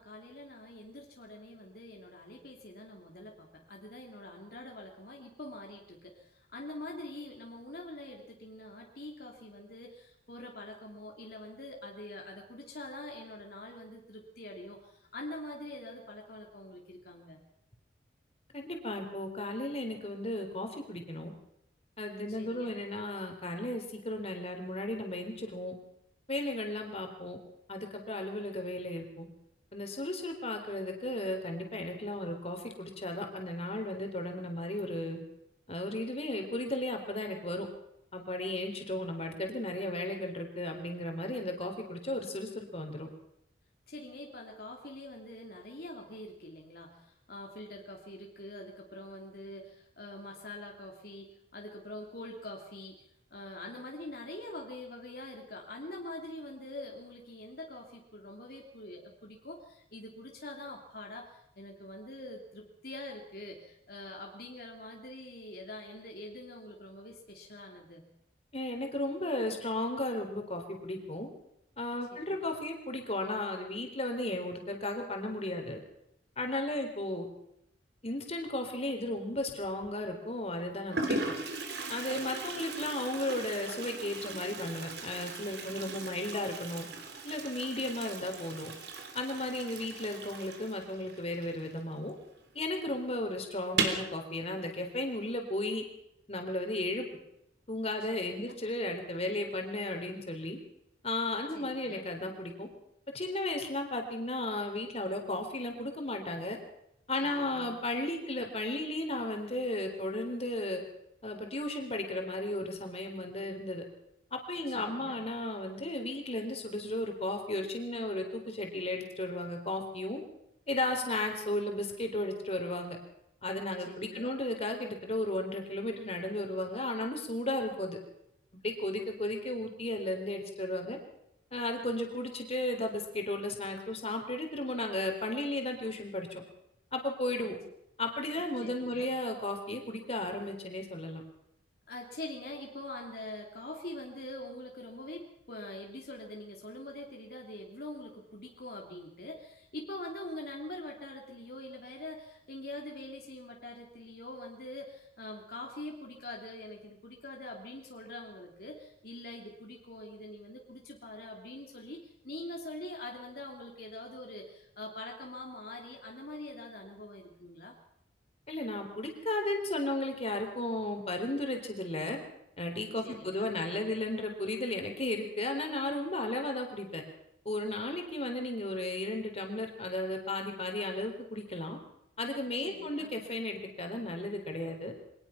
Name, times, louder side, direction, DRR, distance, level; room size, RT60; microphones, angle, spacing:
voice 1, 0.0-17.4 22.3-22.8 43.9-68.0 72.1-72.3 98.1-98.6 101.5-102.1 107.2-107.7 114.7-115.2 123.8-124.3 137.4-137.5 138.6-139.1 141.9-167.8 173.0-173.5 182.7-183.1, left 1 dB, 60° left, 0 dB, 2.8 m, -44 dB
voice 2, 18.5-21.3 22.0-25.8 26.3-27.4 27.7-29.3 29.7-35.2 35.7-37.7 38.1-43.1 68.5-71.3 71.8-75.8 76.4-77.3 78.0-81.3 81.9-86.9 87.2-88.7 89.1-92.1 92.5-95.8 96.3-97.1 97.7-100.6 101.0-102.7 103.1-106.6 107.1-110.8 111.2-113.8 114.3-120.2 120.7-123.0 123.4-128.0 128.5-131.0 131.5-136.4 136.9-137.6 138.0-141.2 168.5-172.2 172.6-177.0 177.5-181.8 182.2-184.9, left 1 dB, 35° left, 4 dB, 3.7 m, -35 dB
Toilet flush, 79.4-79.9 80.6-80.7 80.9-92.2 92.5-92.6 92.9-93.0 93.6-94.1, right 3 dB, 65° right, 3.6 m, -38 dB
24.5 x 19.0 x 5.8 m, 0.80 s
head